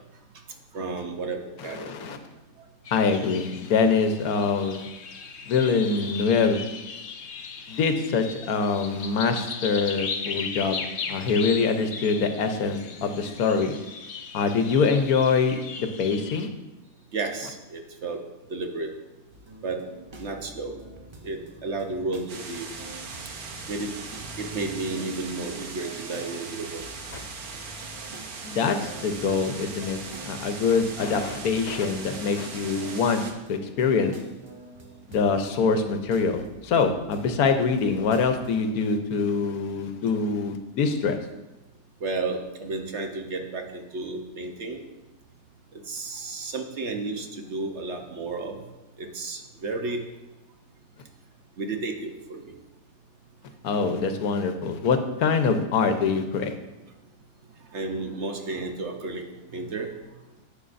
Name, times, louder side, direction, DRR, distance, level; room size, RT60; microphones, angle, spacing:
voice 1, 0.7-1.9 2.6-2.7 17.1-18.2 18.5-18.9 19.6-19.8 20.2-20.8 21.2-22.7 23.7-23.9 24.4-26.8 42.0-44.8 45.9-48.6 49.0-50.0 51.6-52.5 57.7-59.2 59.5-59.9, right 3 dB, 55° right, 3 dB, 1.1 m, -32 dB
voice 2, 1.6-2.2 2.9-4.9 5.5-6.7 7.7-13.8 14.3-16.5 28.4-33.2 33.5-34.1 35.1-41.2 53.6-56.5, left 5 dB, 85° left, 7 dB, 1.3 m, -24 dB
sound 1, 2.9-16.5, left 5 dB, 55° left, 0.9 m, -37 dB
sound 2, 19.3-38.6, right 1 dB, 25° right, 0.6 m, -47 dB
sound 3, 22.3-33.3, right 4 dB, 80° right, 1.4 m, -39 dB
11.0 x 7.7 x 2.6 m, 1.0 s
omnidirectional pair, 1.5 m